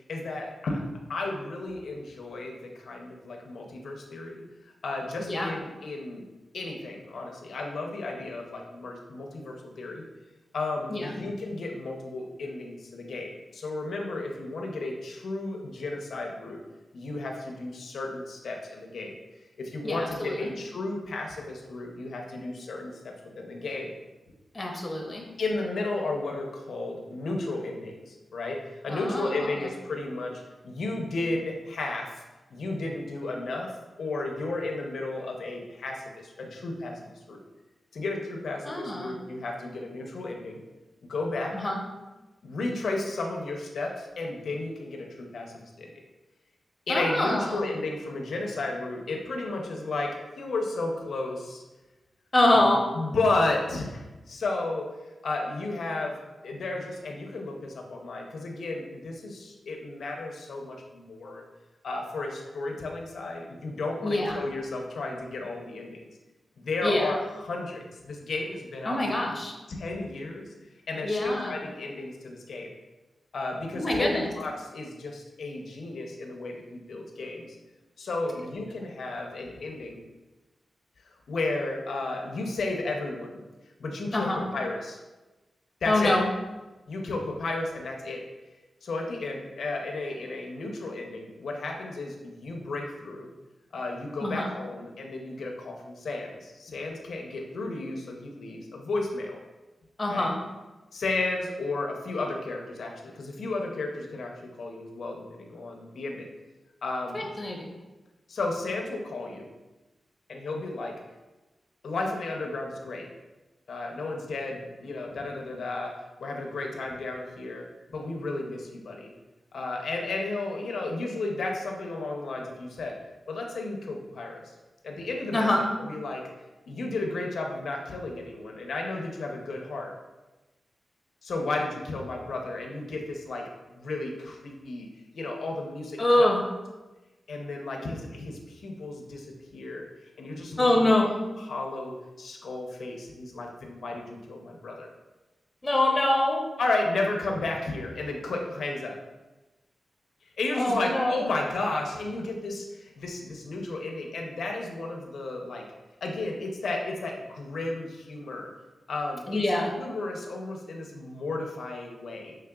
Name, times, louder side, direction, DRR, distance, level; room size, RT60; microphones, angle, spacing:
voice 1, 0.1-0.8 1.1-4.4 4.8-6.3 6.5-10.0 10.5-16.6 16.9-19.1 19.6-23.9 25.4-32.2 32.5-37.4 37.9-40.6 41.1-41.6 42.4-45.9 46.9-51.6 52.5-52.6 52.9-55.0 55.2-61.4 61.8-66.1 66.6-69.0 69.7-70.5 70.9-72.7 73.3-77.5 78.0-80.0 81.1-83.4 83.8-85.0 85.8-86.2 86.9-88.2 88.8-93.3 93.7-99.4 100.1-100.3 100.9-106.3 106.8-107.3 108.3-109.5 110.3-111.0 111.8-113.1 113.7-119.1 119.5-123.0 123.3-124.4 124.8-125.5 125.9-126.2 126.7-129.9 131.2-134.9 135.1-136.3 137.3-139.3 139.5-139.9 140.2-140.9 141.4-144.9 146.6-149.0 150.4-155.6 156.0-158.5 158.9-159.4 159.8-162.4, left 2 dB, 75° left, 1 dB, 0.6 m, -33 dB
voice 2, 5.2-5.5 10.9-11.2 19.8-20.5 24.5-25.2 28.9-29.5 38.6-39.2 41.5-41.8 46.9-47.6 52.3-52.8 64.0-64.4 66.8-67.1 68.9-69.5 71.0-71.5 73.7-74.2 84.1-84.4 85.9-86.2 94.2-94.5 100.0-100.4 107.1-107.7 125.3-125.6 136.0-136.4 140.6-141.1 145.6-146.4 150.5-151.1 159.3-159.7, left 1 dB, 25° left, 0 dB, 0.6 m, -25 dB
4.7 x 3.3 x 2.3 m, 1.1 s
wide cardioid pair, 95°, 0 cm